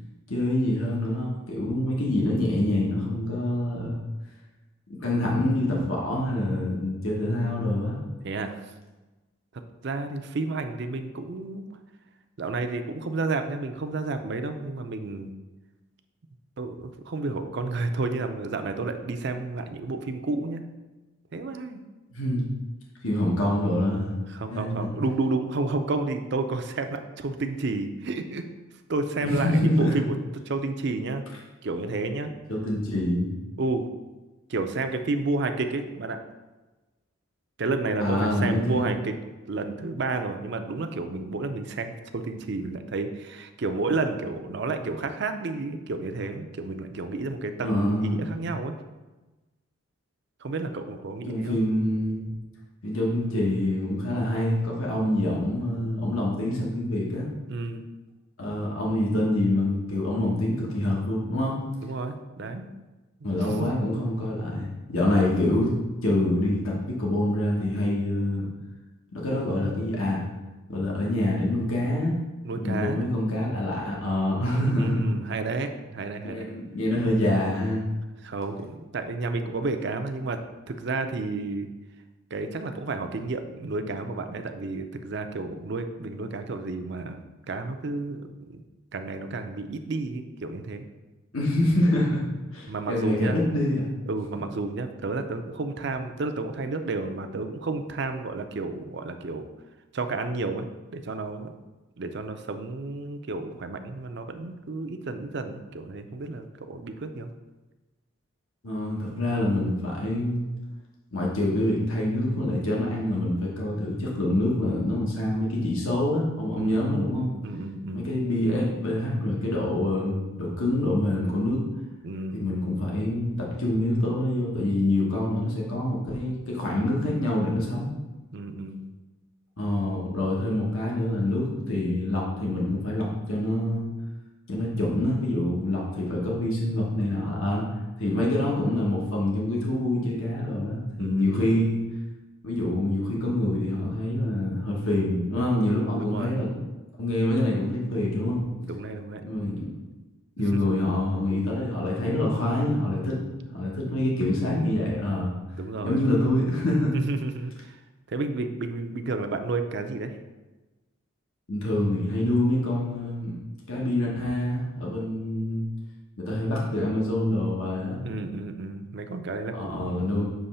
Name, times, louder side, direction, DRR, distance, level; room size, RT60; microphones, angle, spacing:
voice 1, 0.3-4.0 4.9-8.0 22.1-22.5 23.0-24.2 24.5-24.9 29.2-30.0 32.5-33.3 38.0-38.9 47.6-48.4 51.2-52.3 52.8-57.3 58.4-61.5 63.2-65.7 66.0-68.5 69.1-70.2 70.7-72.1 72.5-75.0 76.3-77.9 91.3-92.2 92.5-93.9 108.6-110.5 111.1-117.3 117.9-121.6 122.3-127.9 129.6-133.9 134.5-137.7 138.0-141.8 142.4-146.6 147.0-148.4 149.2-149.7 150.4-153.2 153.5-155.3 155.8-156.9 161.5-163.4 163.7-165.7 166.2-168.0 169.5-170.3, left 1 dB, 75° left, -3 dB, 1.2 m, -26 dB
voice 2, 8.2-8.7 9.5-11.6 12.4-15.3 16.6-20.6 21.3-21.8 24.3-28.4 28.9-30.2 30.5-31.2 31.6-32.3 33.6-33.9 34.5-36.2 37.6-39.1 39.5-48.7 50.4-51.6 57.5-57.8 61.8-62.7 63.2-63.7 72.4-73.0 74.4-76.5 78.2-81.7 82.3-88.6 88.9-90.9 92.7-93.4 94.1-99.5 99.9-101.6 102.0-107.3 116.6-117.0 117.4-118.1 122.0-122.7 128.3-128.8 141.0-141.4 146.0-146.4 148.6-149.5 150.5-150.6 155.5-156.0 156.9-157.8 158.1-160.1 168.0-170.1, right 3 dB, 50° right, 8 dB, 0.5 m, -31 dB
6.9 x 3.1 x 5.5 m, 1.1 s
head